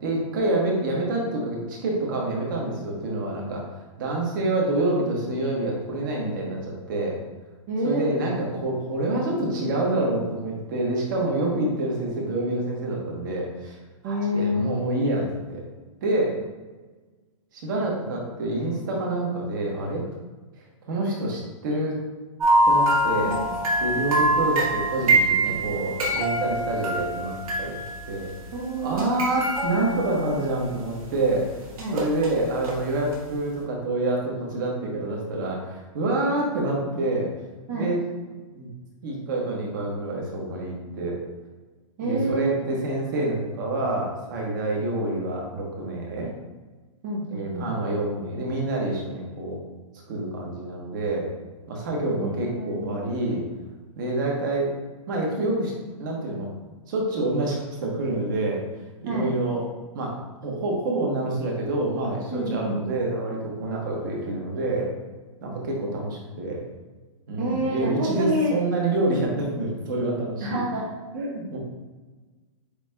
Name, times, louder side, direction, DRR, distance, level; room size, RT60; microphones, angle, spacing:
voice 1, 0.0-3.6 4.0-7.2 7.8-13.8 14.0-15.6 16.0-16.4 17.5-20.0 20.9-22.0 22.6-23.4 23.8-28.3 28.8-31.6 31.9-37.3 37.7-38.0 38.5-38.7 39.0-41.2 42.0-46.3 47.3-49.6 50.1-51.3 51.7-53.4 54.0-54.7 55.1-55.7 56.0-56.5 56.9-58.6 59.0-59.6 59.9-64.9 65.4-66.6 67.3-70.6 71.1-71.6, right 2 dB, 35° right, -1 dB, 1.0 m, -27 dB
voice 2, 7.7-8.0 11.4-11.6 14.0-14.6 23.2-23.6 28.5-29.0 31.8-32.0 37.7-37.9 42.0-42.6 47.0-47.8 52.2-52.9 59.1-59.3 62.3-63.0 67.4-68.6 70.4-70.9, right 1 dB, 15° right, -6 dB, 0.3 m, -28 dB
sound 1, 22.4-28.3 28.9-31.0 31.8-32.8 33.1-33.2, right 1 dB, 85° right, 1.5 m, -24 dB
7.8 x 2.8 x 2.2 m, 1.3 s
hypercardioid pair, 175°, 18 cm